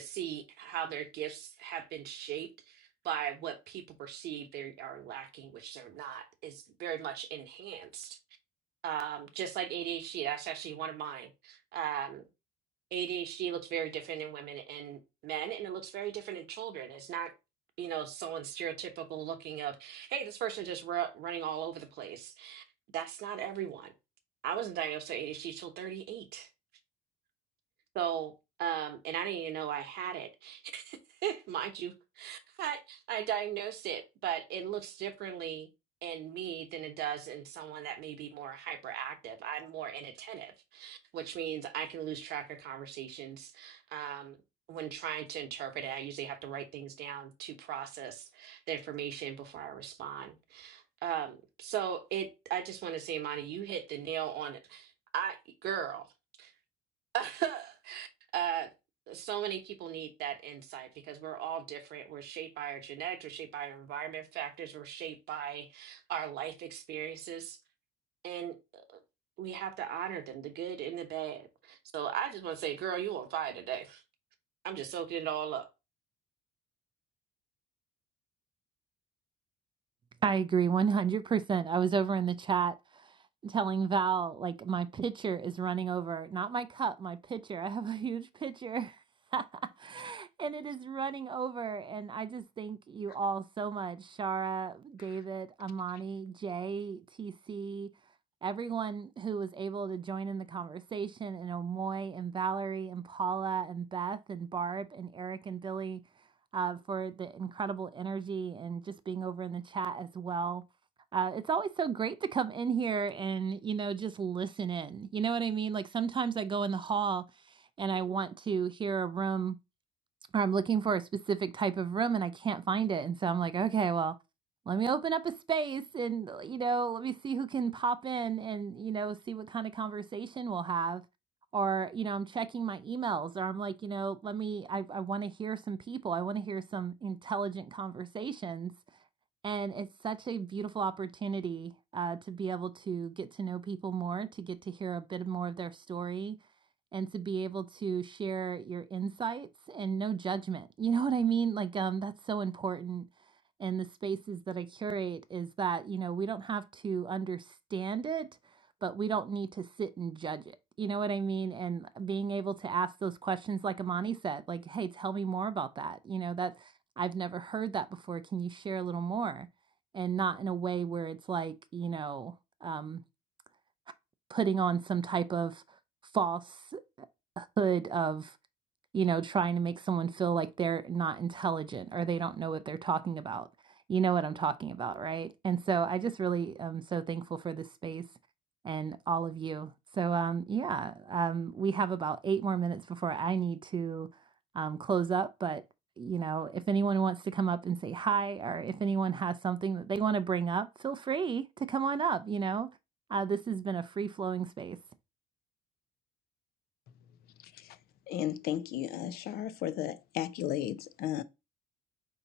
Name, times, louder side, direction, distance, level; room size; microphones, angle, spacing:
voice 1, 0.0-8.2 8.8-12.2 12.9-17.3 17.8-22.6 22.9-23.9 24.4-26.5 27.9-28.3 28.6-35.7 36.0-44.4 44.7-56.1 56.4-56.5 57.1-58.1 58.3-58.7 59.1-67.6 68.2-69.0 69.4-74.0 74.6-75.7, right 10 dB, 75° right, 0.9 m, -38 dB
voice 2, 80.2-83.2 83.4-89.0 89.3-89.5 89.8-97.9 98.4-106.0 106.5-110.6 111.1-117.2 117.8-119.6 120.3-124.2 124.7-131.0 131.5-138.7 139.4-146.4 146.9-153.1 153.6-157.5 157.7-158.3 158.8-169.5 169.9-172.3 172.6-173.0 174.3-175.6 176.1-177.1 177.4-178.4 178.9-183.5 183.9-188.1 188.6-194.1 194.5-195.6 196.0-202.7 203.1-204.8, right 6 dB, 30° right, 0.3 m, -33 dB
voice 3, 207.4-207.8 208.1-211.2, left 11 dB, 65° left, 0.5 m, -35 dB
4.5 x 2.8 x 3.9 m
cardioid pair, 110°, 17 cm